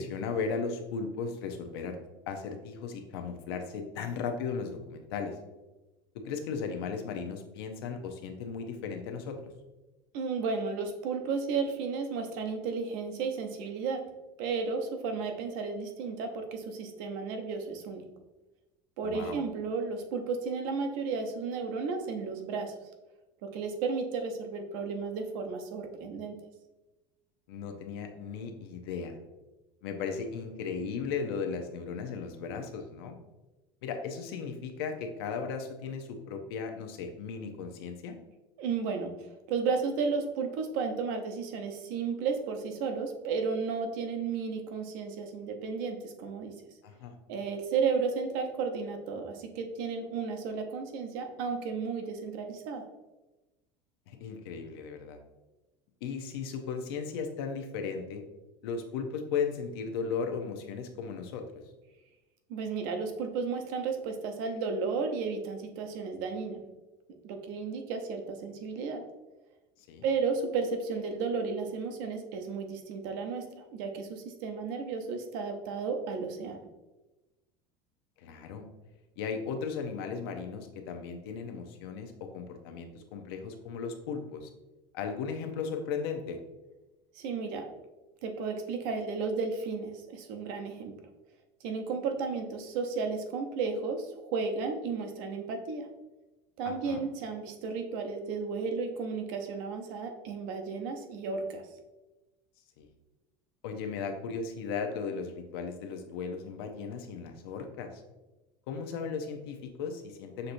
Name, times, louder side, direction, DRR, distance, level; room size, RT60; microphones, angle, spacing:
voice 1, 0.0-2.0 2.3-5.3 6.2-9.4 19.0-19.4 27.5-29.2 29.8-33.2 33.8-38.2 46.8-47.1 54.1-55.2 56.0-58.2 58.6-61.4 69.9-70.0 78.2-78.6 79.2-84.5 84.9-86.4 96.6-97.0 102.8-102.9 103.6-108.0 108.7-110.5, left 5 dB, 90° left, 5 dB, 0.7 m, -36 dB
voice 2, 10.1-14.0 14.4-18.0 19.0-22.7 23.4-26.3 38.6-39.1 39.5-46.5 47.3-52.9 62.5-66.6 67.2-69.0 70.0-76.6 87.1-87.6 88.2-90.9 91.6-95.9 96.6-101.6, right 5 dB, 60° right, 5 dB, 0.7 m, -33 dB
6.5 x 2.9 x 2.6 m, 1.1 s
cardioid pair, 175°, 12 cm